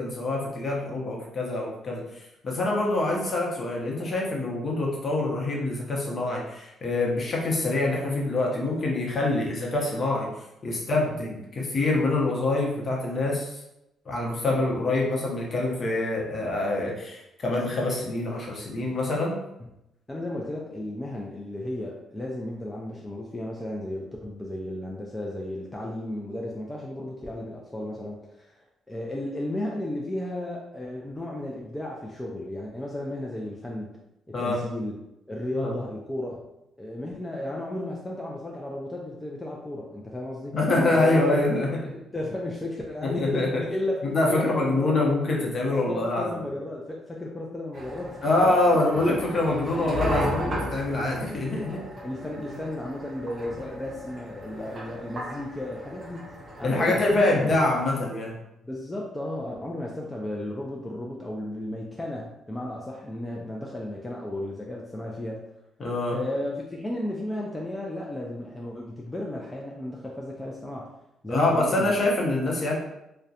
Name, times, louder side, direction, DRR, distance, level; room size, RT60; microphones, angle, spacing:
voice 1, 0.0-10.3 10.6-13.5 14.1-19.4 34.3-34.6 35.5-35.7 40.5-41.7 43.0-43.6 44.0-46.3 48.2-51.8 56.6-58.4 65.8-66.2 71.3-72.8, left 2 dB, 45° left, -2 dB, 0.7 m, -25 dB
voice 2, 20.1-33.9 34.4-35.0 35.3-36.4 36.8-40.6 40.9-41.4 41.9-45.0 45.6-48.6 51.7-57.6 58.6-65.4 66.1-70.9 71.2-72.0, left 1 dB, 15° left, -2 dB, 0.3 m, -34 dB
sound 1, 47.7-57.8, equal, 40° right, 0.7 m, -35 dB
2.7 x 2.1 x 2.4 m, 0.87 s
cardioid pair, 90°, 0 cm